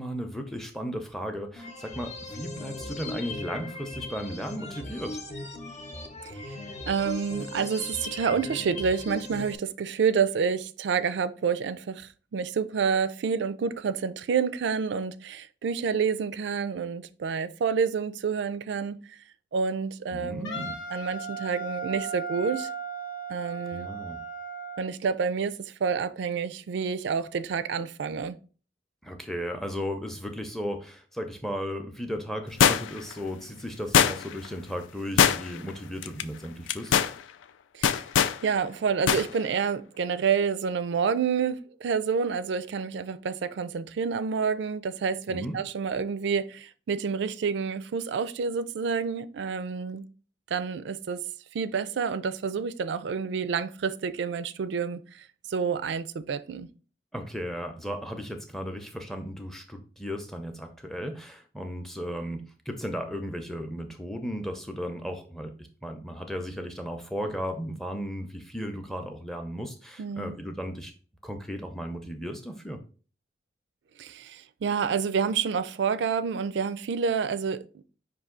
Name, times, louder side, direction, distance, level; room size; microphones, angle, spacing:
voice 1, 0.0-5.2 20.1-20.8 23.7-24.2 29.0-37.0 45.3-45.6 57.1-70.9 71.2-72.8, equal, ahead, 0.5 m, -35 dB
sound 1, 1.6-9.6, left 2 dB, 40° left, 0.7 m, -38 dB
voice 2, 6.3-6.6 6.9-19.0 19.5-22.7 23.3-23.9 24.8-25.6 25.8-28.4 37.7-38.0 38.4-50.0 50.5-51.2 51.5-55.0 55.5-56.7 70.0-70.4 74.0-77.6, right 6 dB, 70° right, 0.3 m, -28 dB
Wind instrument woodwind instrument, 20.4-24.9, right 4 dB, 70° left, 1.0 m, -36 dB
sound 2, 32.6-33.1 33.9-34.5 35.2-35.7 36.0-36.2 36.7-37.1 37.8-38.4 39.1-39.3 39.6-39.7, left 8 dB, 90° left, 0.3 m, -21 dB
5.4 x 2.7 x 3.7 m
head